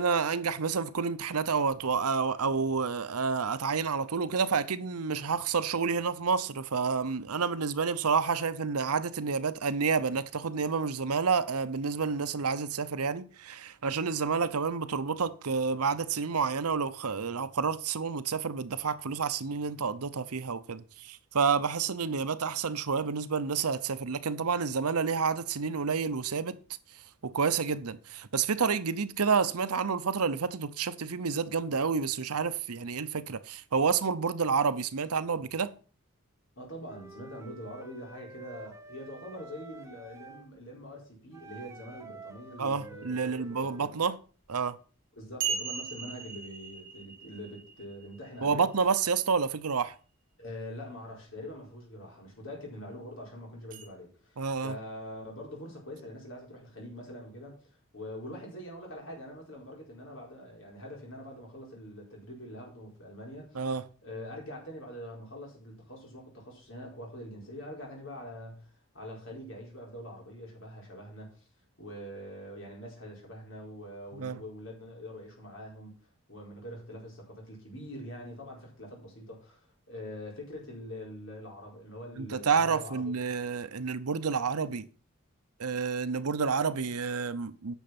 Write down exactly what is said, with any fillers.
انا انجح مثلا في كل الامتحانات او أتو- او او آه، اتعين على طول وكده، فاكيد مش هخسر شغلي هنا في مصر. فانا بالنسبه لي بصراحه شايف ان عاده النيابات، النيابه انك تاخد نيابه مش زماله، آه، بالنسبه للناس اللي عايزه تسافر يعني. عشان الزماله كمان بتربطك آه، بعدد سنين معينه، ولو خ... لو قررت تسيبهم وتسافر بتدفعك فلوس على السنين اللي انت قضيتها فيها وكده. فبحس ان النيابات احسن شويه بالنسبه للناس اللي هتسافر، لكن طبعا الزماله ليها عدد سنين قليل وثابت وكويسه جدا. بس في طريق جديد كده سمعت عنه الفترة اللي فاتت واكتشفت فيه ميزات جامدة قوي، بس مش عارف يعني ايه الفكرة. هو اسمه البورد العربي، سمعت عنه قبل كده؟ اه طبعا سمعت عن البورد العربي ده. حاجه كده هي تعتبر زي الام الام ار سي بي اللي هي الزماله البريطانيه اه، ل- للطبيه. للبطنة. اه. بالظبط، يعتبر نفس المنهج اللي بي... اللي بت... بيمتحن هو عليه. بطنة بس يا اسطى ولا في جراحة؟ آه لا ما اعرفش، تقريبا ما فيهوش جراحه، مش متاكد من المعلومه برضه عشان ما اكونش بكذب عليك. اه. فبرضه فرصه كويسه للناس اللي عايزه تروح الخليج مثلا وكده. و- والواحد زي انا اقول لك على حاجه، انا مثلا متارجت ان انا بعد يعني هدفي ان انا بعد ما اخلص التدريب اللي هاخده في المانيا، اه. آه، ارجع تاني بعد ما اخلص التخصص واخد تخصص هناك واخد الجنسيه، ارجع تاني بقى على على الخليج، اعيش بقى في دوله عربيه شبهها شبهنا، ويعني الناس شبهنا و- اه. واولادنا يقدروا يعيشوا معاهم، ومن غير اختلاف الثقافات الكبير. يعني طبعا في اختلافات بسيطه. آه، فكره ال- ال- العرب اللي هو انت الزماله تعرف ان العربيه. ان البورد العربي، آه ان البورد العربي آه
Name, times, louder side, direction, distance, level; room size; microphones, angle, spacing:
voice 1, 0.0-26.6 27.2-35.7 42.6-44.2 44.5-44.8 48.4-49.9 54.4-54.8 63.5-63.8 74.1-74.4 82.2-84.9 85.6-87.7, right 5 dB, 90° right, 0.8 m, -29 dB
voice 2, 36.6-44.0 45.1-48.6 50.4-57.6 57.9-63.6 64.0-68.7 68.9-71.5 71.8-75.9 76.3-83.2, equal, 60° left, 4.7 m, -44 dB
Wind instrument woodwind instrument, 36.8-40.5 41.3-43.9, right 3 dB, 15° right, 0.8 m, -49 dB
sound 1, 44.5-44.6 45.4-49.0 53.7-53.9, right 7 dB, 40° right, 1.8 m, -38 dB
10.0 x 6.4 x 6.0 m
head